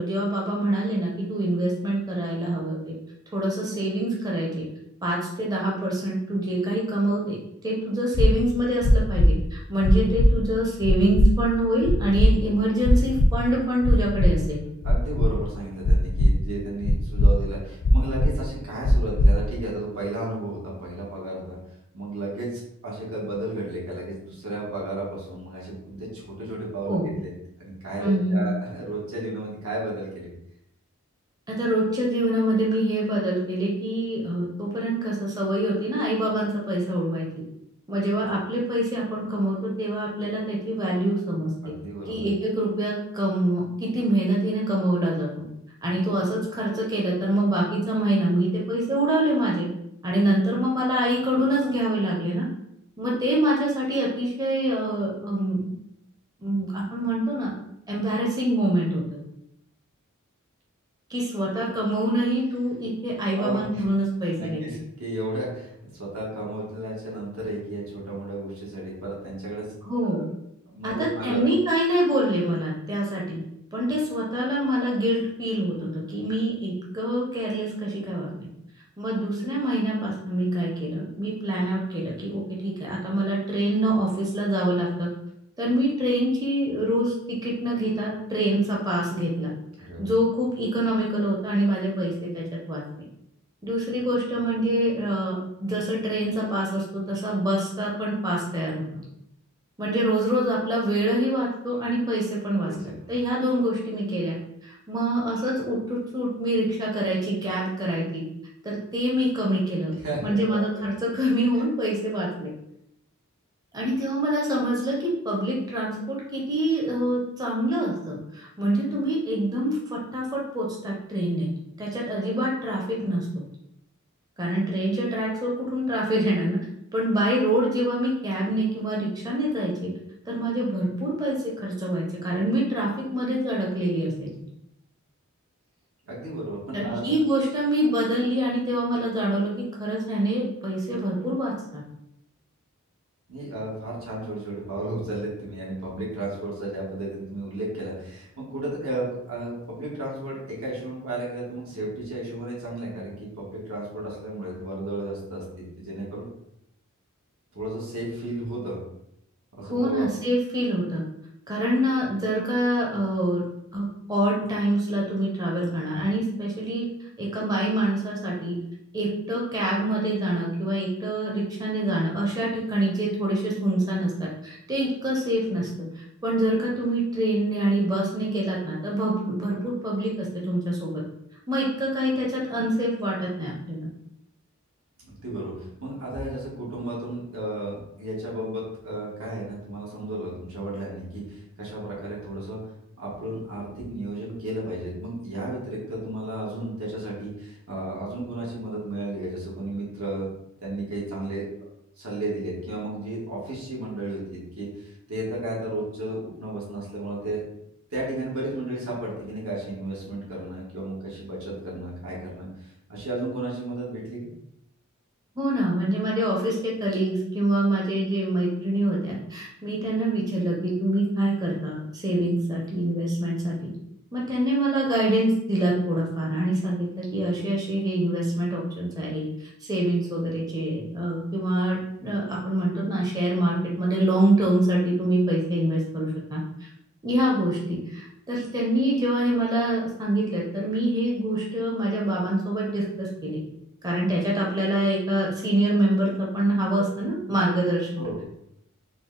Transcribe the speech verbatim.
जेव्हा बाबा म्हणाले ना, की "तू इन्व्हेस्टमेंट करायला हवं आहे. थोडंसं सेव्हिंग्ज करायचे. पाच ते दहा टक्के तू जे काही कमवते, ते तुझं सेव्हिंग्जमध्ये असलं पाहिजे. म्हणजे ते तुझं सेव्हिंग्ज पण होईल आणि एक इमर्जन्सी फंड पण तुझ्याकडे असेल." अगदी बरोबर सांगितलं त्यांनी, की जे त्यांनी सुझाव दिला. मग लगेच अशी काय सुरुवात केली? आता ठीक आहे, आता तो पहिला अनुभव होता, पहिला पगार होता. मग लगेच असे काही बदल घडले का? लगेच दुसऱ्या पगारापासून मग असे कोणते छोटे-छोटे पावलं हो. घेतलेत आणि काय हं, हं. त्या रोजच्या जीवनामध्ये काय बदल केले? आता रोजच्या जीवनामध्ये मी हे बदल केले, की अ, तोपर्यंत कसं सवय होती ना आई-बाबांचा पैसा उडवायची. मग जेव्हा आपले पैसे आपण कमवतो, तेव्हा आपल्याला त्याची व्हॅल्यू समजते, अगदी की बरोबर. एक-एक रुपया कम किती मेहनतीने कमवला जातो आणि तो असंच खर्च केला, तर मग बाकीचा महिना मी ते पैसे उडवले माझे आणि नंतर मग मला आईकडूनच घ्यावे लागले ना. मग ते माझ्यासाठी अतिशय अ, अं, अं, आपण म्हणतो ना एम्बॅरसिंग मोमेंट होतं. की स्वतः कमवूनही तू इथे हो, आई-बाबांकडूनच पैसे नक्कीच, घेते. की एवढ्या स्वतः कमवल्याच्या नंतरही, की या छोट्या-मोठ्या गोष्टीसाठी परत त्यांच्याकडेच हो. अ, आता मागून मागावं त्यांनी लागतं. काही नाही बोलले मला त्यासाठी. पण ते स्वतःला मला गिल्ट फील होत होतं, की मी इतकं केअरलेस कशी काय वागले. मग दुसऱ्या महिन्यापासून मी काय केलं, मी प्लॅन आउट केलं, की ओके ठीक आहे, आता मला ट्रेननं ऑफिसला जावं लागतं. तर मी ट्रेनची रोज तिकीट न घेता ट्रेनचा पास घेतला, अरे वाह! जो खूप इकॉनॉमिकल होता आणि माझे पैसे त्याच्यात वाचले. दुसरी गोष्ट म्हणजे अ, जसं ट्रेनचा पास असतो, तसा बसचा पण पास तयार होतो. म्हणजे रोज-रोज आपला वेळही वाचतो आणि पैसे पण वाचतात. पैसे पण. तर ह्या दोन गोष्टी मी केल्या. मग असंच उठूट-सूट मी रिक्षा करायची, कॅब करायची. तर ते मी कमी केलं. अरे म्हणजे माझा बापरे! खर्च कमी होऊन पैसे वाचले. आणि तेव्हा मला समजलं, की पब्लिक ट्रान्सपोर्ट किती अ, चांगलं असतं. म्हणजे तुम्ही एकदम फटाफट पोहोचतात ट्रेनने. त्याच्यात अजिबात ट्रॅफिक नसतो. कारण ट्रेनच्या ट्रॅक्सवर कुठून ट्रॅफिक येणार ना. पण बाय रोड जेव्हा मी कॅबने किंवा रिक्षाने जायचे, तर माझे भरपूर पैसे खर्च व्हायचे. कारण मी ट्रॅफिकमध्येच अडकलेली असायची. अगदी बरोबर. पण तर ही आता गोष्ट मी बदलली आणि तेव्हा मला जाणवलं, की खरंच ह्याने पैसे भरपूर वाचतात. नाही अ, फार छान छोटे-छोटे पावलं उचललेत तुम्ही आणि पब्लिक ट्रान्सपोर्टचा ज्या पद्धतीने तुम्ही उल्लेख केला. मग कुठं अ, अ, पब्लिक ट्रान्सपोर्ट एका हिशोबाने पाहायला गेलं तर मग सेफ्टीच्या हिशोबाने चांगलं आहे. कारण की पब्लिक ट्रान्सपोर्ट असल्यामुळे वर्दळ जास्त असते, की जेणेकरून थोडंसं सेफ फील होतं, असं हो मला ना, वाटतं. सेफ फील होतं. कारण ना जर का अ, अ, ऑड टाईम्सला तुम्ही ट्रॅव्हल करणार आणि स्पेशली एका बाई माणसासाठी एकटं कॅबमध्ये जाणं किंवा एकटं रिक्षाने जाणं अशा ठिकाणी जे थोडेसे सुनसान असतात, ते इतकं सेफ नसतं. पण जर का तुम्ही ट्रेनने आणि बसने गेलात ना, तर भप भरपूर पब्लिक असते तुमच्यासोबत. मग इतकं काही त्याच्यात अनसेफ वाटत नाही आपल्याला. अगदी बरोबर. मग आता जसं कुटुंबातून अ, याच्याबाबत अ, काय आहे ना, तुम्हाला समजवलं तुमच्या वडिलांनी, की कशाप्रकारे थोडंसं आपण आर्थिक नियोजन केलं पाहिजे. मग या व्यतिरिक्त तुम्हाला अजून त्याच्यासाठी अ, अजून कोणाची मदत मिळाली का? जसं कोणी मित्र, त्यांनी काही चांगले सल्ले दिलेत किंवा मग जी ऑफिसची मंडळी होती, की ते तर काय आता रोजचं उठणं-बसणं असल्यामुळं ते त्या ठिकाणी बरीच मंडळी सापडते, की नाही का अशी इन्व्हेस्टमेंट करणं किंवा मग कशी बचत करणं, काय करणं, अशी अजून कोणाची मदत भेटली का? हो ना, म्हणजे माझे ऑफिसचे कलीग्स किंवा माझे जे मैत्रिणी होत्या, मी त्यांना विचारलं, की "तुम्ही काय करता सेव्हिंग्जसाठी, इन्व्हेस्टमेंटसाठी?" मग त्यांनी मला गाईडन्स दिला थोडाफार आणि सांगितलं, की असे-असे हे इन्व्हेस्टमेंट ऑप्शन्स आहे, सेव्हिंग्ज वगैरेचे अ, किंवा अ, आपण म्हणतो ना शेअर मार्केटमध्ये लाँग टर्मसाठी तुम्ही पैसे इन्व्हेस्ट करू शकता. ह्या गोष्टी. तर त्यांनी जेव्हा हे मला सांगितलं, तर मी ही गोष्ट माझ्या बाबांसोबत डिस्कस केली. कारण त्याच्यात आपल्याला एका सीनियर मेंबरचं पण हवं असतं ना मार्गदर्शन. हो.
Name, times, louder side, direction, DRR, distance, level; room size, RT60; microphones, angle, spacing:
voice 1, 0.0-2.9 3.3-4.7 5.0-7.4 7.6-14.6 26.9-27.1 28.0-28.5 31.5-37.4 37.9-41.7 42.1-45.5 45.8-49.7 50.0-52.5 53.0-55.7 56.4-57.5 57.9-59.2 61.1-64.8 69.8-70.3 70.8-73.4 73.7-78.5 79.0-85.1 85.6-89.5 90.0-92.8 93.6-99.0 99.8-102.7 103.1-104.4 104.6-108.2 108.6-109.9 110.2-112.5 113.7-121.5 121.8-123.4 124.4-126.6 126.9-129.9 130.3-134.3 136.7-141.8 159.7-161.0 161.5-163.4 163.7-166.8 167.2-168.6 168.9-175.9 176.2-181.0 181.5-183.9 215.4-223.7 224.1-229.3 229.7-236.7 237.0-243.4 243.8-248.0, right 1 dB, 20° right, -3 dB, 0.6 m, -25 dB
sound 1, 8.1-8.3 8.8-9.3 9.8-10.3 10.8-11.3 11.8-12.3 12.8-13.3 13.8-14.3 14.8-15.3 15.8-16.3 16.8-17.3 17.8-18.3 18.8-19.3, left 1 dB, 65° left, 0.5 m, -17 dB
voice 2, 14.8-21.6 21.9-27.3 27.6-30.3 41.6-42.3 63.3-63.8 64.3-69.6 70.0-70.2 70.7-71.5 89.8-90.1 102.7-102.8 103.0-103.1 110.0-110.6 136.1-137.0 143.3-156.3 157.5-158.8 159.6-160.1 185.0-192.7 193.0-200.3 200.6-201.4 202.0-207.4 207.9-212.5 212.9-214.3 246.7-246.8 248.0-248.2, right 1 dB, 85° right, -5 dB, 1.5 m, -33 dB
3.9 x 2.2 x 3.8 m, 0.78 s
head